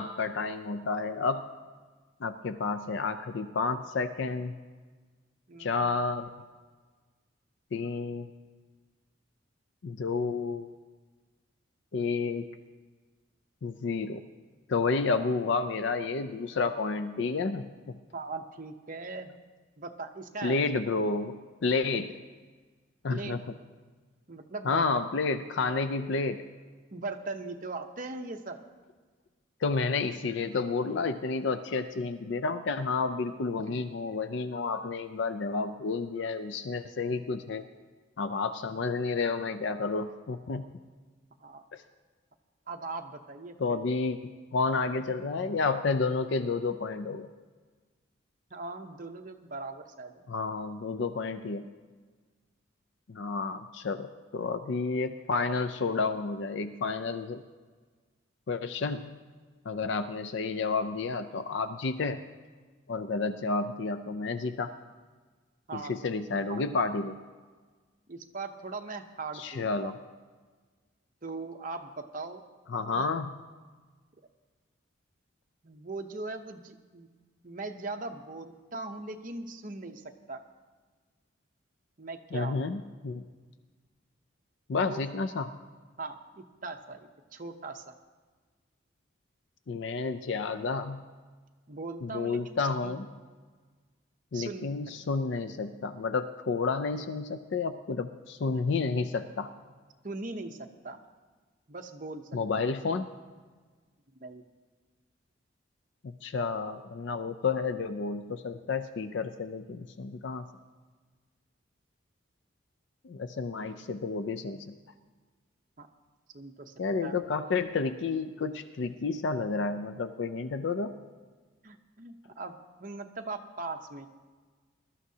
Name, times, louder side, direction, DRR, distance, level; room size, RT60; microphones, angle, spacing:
voice 1, 0.0-1.4 2.2-4.5 5.6-6.3 7.7-8.3 9.8-10.7 11.9-12.5 13.6-14.2 14.7-17.7 20.4-21.3 21.6-22.2 23.0-23.4 24.6-26.4 29.6-37.6 38.2-40.7 41.7-41.8 43.6-47.3 50.3-51.6 53.1-57.4 58.5-59.2 59.7-62.2 62.9-64.7 65.7-67.2 69.3-69.9 72.7-73.3 82.3-83.2 84.7-85.5 89.7-91.0 92.0-93.1 94.3-99.5 102.3-103.1 106.0-110.5 113.0-114.7 116.8-120.9, left 4 dB, 60° left, 10 dB, 0.4 m, -30 dB
voice 2, 5.5-5.9 18.1-19.3 19.8-20.6 23.1-23.4 24.3-24.9 26.9-28.6 41.4-41.6 42.7-43.8 48.5-50.3 65.7-65.9 66.5-66.6 68.1-69.9 71.2-72.4 72.9-73.1 75.6-77.1 77.4-80.4 82.0-82.6 84.9-85.1 86.0-87.9 91.7-92.9 94.3-94.7 100.0-101.0 101.7-102.3 102.5-102.7 104.2-104.4 115.8-115.9 116.3-116.7 117.0-117.1 121.6-124.1, right 3 dB, 40° right, 5 dB, 0.8 m, -40 dB
20.5 x 12.5 x 2.8 m, 1.4 s
head